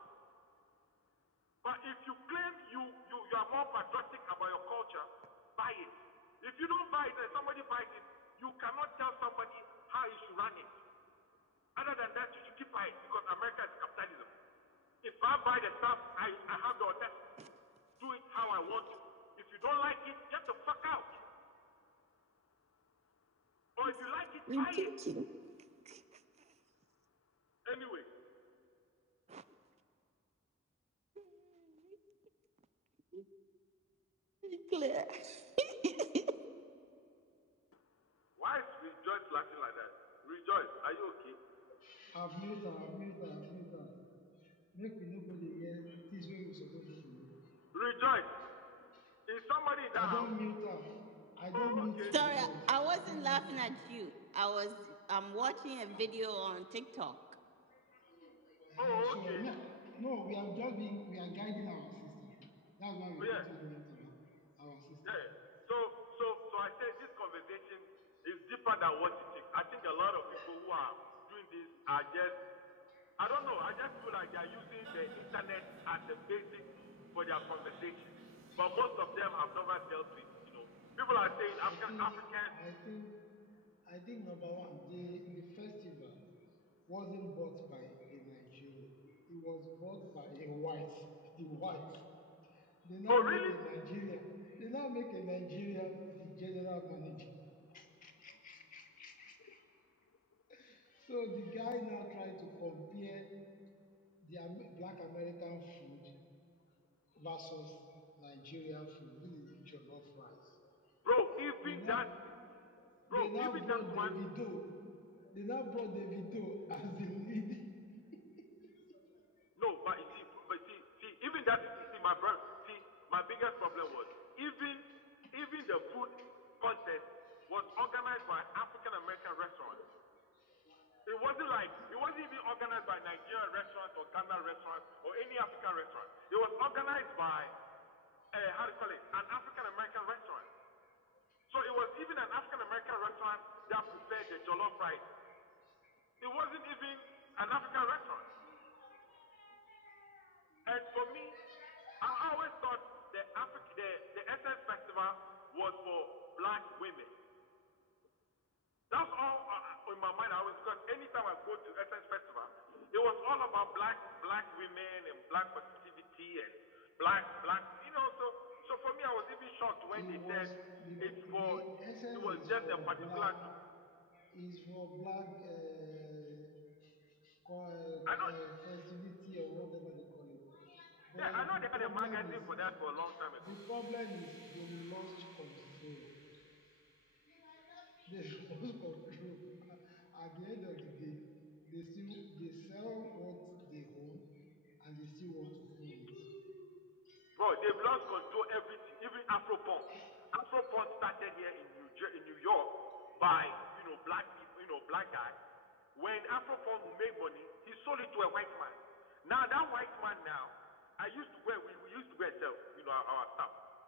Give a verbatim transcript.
But if you claim you, you, you are more patriotic about your culture, buy it. If you don't buy it and somebody buys it, you cannot tell somebody how he should run it. Other than that, you should keep quiet because America is capitalism. If I buy the stuff, I, I have the audacity to do it how I want to. If you don't like it, get the fuck out. Or if you like it, buy it. Anyway. Clear. Why is Rejoice laughing like that? Rejoice, are you okay? I've made that, I've made that, I've made that. Make me nobody here. This way we're supposed to do. Rejoice. Is somebody down? I don't mute that. I don't oh, okay. Sorry, I wasn't laughing at you. I was I'm watching a video on TikTok. Oh, okay. So, no, we are just being, we are guiding our sister. That's why we are oh, yeah. our sister. Yeah. So, so, so I said this conversation is deeper than what it takes. I think a lot of people who are doing this are just, I don't know, I just feel like they are using the internet as a basic for their conversation. But most of them have never dealt with, you know. People are saying African Africans. I think, I think number one, the, the festival wasn't bought by a Nigerian. It was bought by a white. The white. They now oh, really? Make a Nigerian. They now make a Nigerian the general manager. So the guy now tried to compare the Black American food versus Nigerian food. This is jollof rice. Bro, even that, bro, even that one. Davido, they now brought Davido as the lead. No, but you see, but see, see, even that, see, my brother, see, my biggest problem was even, even the food contest was organized by African American restaurants. It wasn't like, it wasn't even organized by Nigerian restaurants or Ghana restaurants or any African restaurant. It was organized by, uh, how do you call it, an African American restaurant. So it was even an African American restaurant that prepared the jollof rice. It wasn't even an African restaurant. And for me, I always thought the African, the, the Essence Festival was for black women. That's all uh, in my mind always, because anytime I go to Essence Festival, it was all about black black women and black positivity and black black, you know. So so for me, I was even shocked when it they was, said the, it's for it was just a particular. It's for black uh, uh, I know, uh, festivity or whatever they call it. But yeah, I know they had a magazine is, for that for a long time ago. The problem is they lost control. They lost control. At the end of the day, they still they sell what they own and they still want to own it. Bro, they've lost control everything, even Afropunk. Afropunk started here in New Jer- in New York by you know black people, you know black guys. When Afropunk made money, he sold it to a white man. Now that white man now, I used to wear we, we used to wear self, you know our, our stuff.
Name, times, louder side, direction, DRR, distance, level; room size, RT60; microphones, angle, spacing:
voice 1, 1.6-5.1 5.6-5.9 6.4-8.0 8.4-9.6 9.9-10.6 11.8-14.2 15.0-17.1 18.0-18.8 19.6-20.4 20.7-21.0 23.8-24.9 27.7-28.0 38.4-39.9 40.2-41.3 47.7-48.2 49.3-50.3 51.5-52.1 58.8-59.4 63.2-63.5 65.0-65.3 65.7-65.9 66.2-67.8 68.2-69.1 69.5-70.9 71.3-72.3 73.2-76.6 77.1-77.9 78.6-80.0 80.5-80.7 81.0-82.5 93.1-93.6 111.0-112.0 113.1-114.1 119.6-121.6 121.9-122.4 122.6-122.8 123.1-124.0 124.4-124.8 125.3-126.1 126.6-127.0 127.5-129.8 131.1-137.5 138.3-140.4 141.5-143.4 143.7-145.0 146.2-147.1 147.4-148.2 150.7-151.3 152.0-152.8 153.1-153.5 153.8-155.2 155.5-156.1 156.4-157.1 158.9-164.0 164.2-165.5 166.2-166.6 167.0-168.3 168.7-170.5 171.0-171.6 172.1-173.3 178.1-178.3 181.2-183.6 197.4-199.8 200.3-202.7 203.2-205.3 206.0-208.7 209.2-210.5 211.0-213.5, left 5 dB, 85° left, 13 dB, 0.7 m, -38 dB
voice 2, 24.5-25.3 25.9-26.0 29.3-29.4 31.2-32.0 33.1-33.3 34.4-36.2 52.1-54.8 55.1-57.2, right 4 dB, 35° right, 14 dB, 0.6 m, -38 dB
voice 3, 41.7-44.0 44.4-47.4 48.7-49.0 49.4-49.5 49.9-52.6 52.9-53.6 54.0-54.1 55.9-56.1 57.7-62.5 62.8-64.1 64.6-65.1 67.6-67.7 70.3-70.5 72.4-72.5 72.8-73.4 74.2-74.9 75.9-76.0 76.7-77.0 77.5-77.6 78.5-78.6 80.3-80.9 81.6-82.2 82.5-83.1 83.8-86.2 86.9-91.0 91.3-92.0 92.5-97.3 97.7-99.6 100.5-103.3 104.2-106.0 107.1-107.8 108.2-110.7 111.6-112.0 112.5-114.6 115.2-117.6 118.1-118.2 118.6-119.3 123.0-123.1 125.4-125.7 127.4-127.6 129.6-129.7 130.2-131.2 138.1-138.3 143.8-144.5 145.8-146.3 146.8-147.2 148.4-152.5 153.3-154.3 154.7-154.8 169.9-173.3 174.1-176.5 176.8-176.9 177.2-182.7 183.1-186.1 186.3-186.5 187.3-189.4 189.7-191.2 191.7-194.2 194.8-197.4 199.9-200.1 203.1-203.2, left 1 dB, 40° left, 3 dB, 2.5 m, -47 dB
sound 1, 73.4-81.4, right 2 dB, 70° right, 2.3 m, -57 dB
sound 2, 183.3-190.2, equal, 20° left, 5.9 m, -63 dB
23.0 x 20.0 x 8.2 m, 2.7 s
head